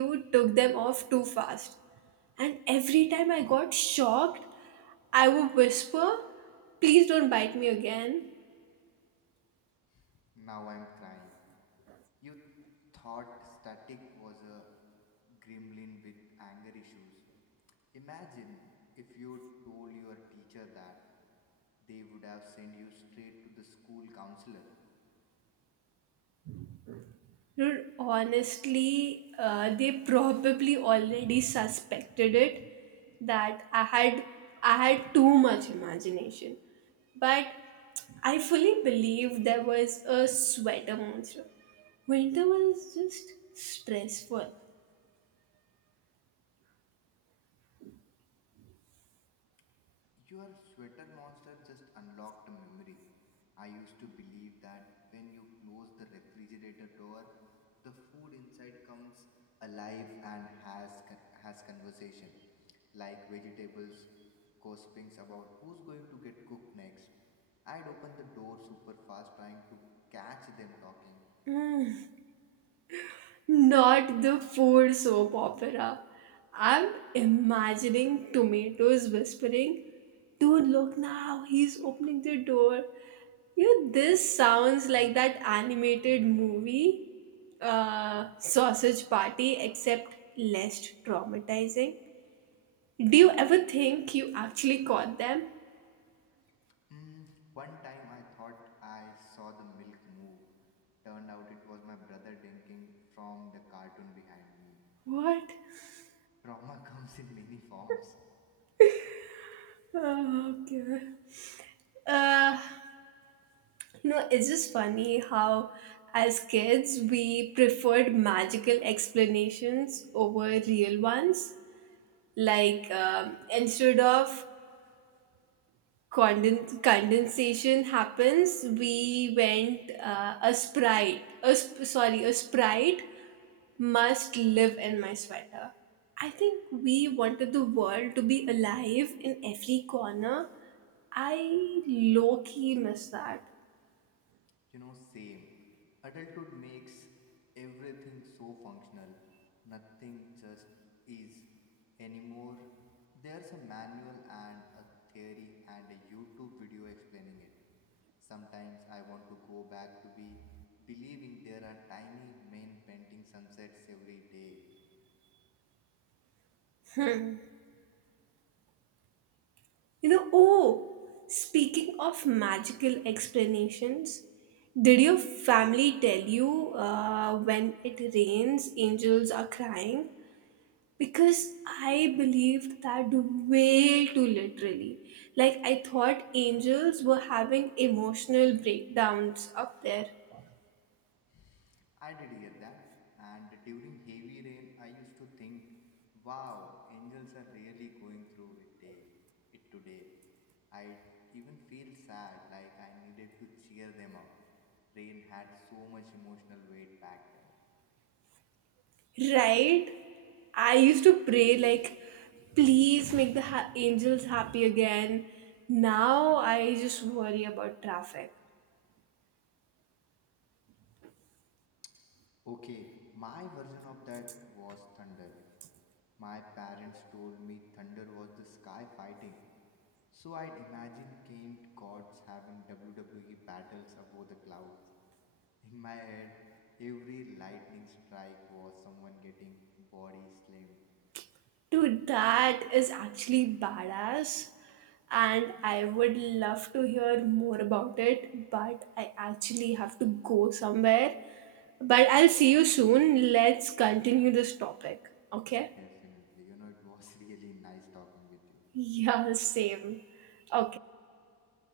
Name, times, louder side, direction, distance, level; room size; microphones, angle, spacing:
voice 1, 0.0-1.7 2.4-4.4 5.1-6.3 6.8-8.3 26.5-27.0 27.6-32.6 33.2-34.3 34.6-36.6 37.2-37.6 38.2-41.5 42.1-43.2 43.6-44.5 47.8-47.9 71.5-72.0 72.9-76.0 76.5-79.9 80.4-82.9 83.6-87.0 87.6-90.1 90.4-92.0 93.0-95.5 105.1-105.9 107.9-108.0 108.8-109.6 109.9-111.7 112.1-112.8 114.0-121.5 122.4-124.4 126.1-133.1 133.8-135.7 136.2-140.5 141.1-143.4 166.9-167.4 170.0-170.9 171.3-174.2 174.8-180.1 181.0-190.4 209.2-210.0 210.5-212.2 212.6-215.3 215.7-218.3 241.1-241.2 241.7-244.5 245.1-251.2 251.8-255.0 255.3-255.7 258.7-260.0 260.5-260.8, right 16 dB, 75° right, 0.5 m, -27 dB
voice 2, 10.3-11.3 11.8-11.9 12.2-12.4 12.9-14.7 15.3-17.2 17.9-18.6 19.0-21.0 21.8-24.7 50.2-53.0 53.6-54.8 55.1-57.3 57.8-59.3 59.6-62.7 62.9-64.1 64.6-67.1 67.7-69.8 70.1-71.2 88.3-88.4 96.9-100.4 101.0-104.8 106.4-108.1 144.7-145.5 146.0-147.1 147.6-149.2 149.6-150.7 151.1-151.4 152.0-152.7 153.1-157.5 158.2-160.4 160.8-164.6 191.3-192.8 193.2-195.6 196.1-199.1 199.7-200.1 200.7-201.0 201.3-204.3 204.9-207.5 222.5-225.3 226.2-229.4 230.1-234.8 235.6-240.8 255.6-258.6, left 6 dB, 65° left, 1.8 m, -50 dB
26.5 x 25.0 x 5.0 m
cardioid pair, 90°, 41 cm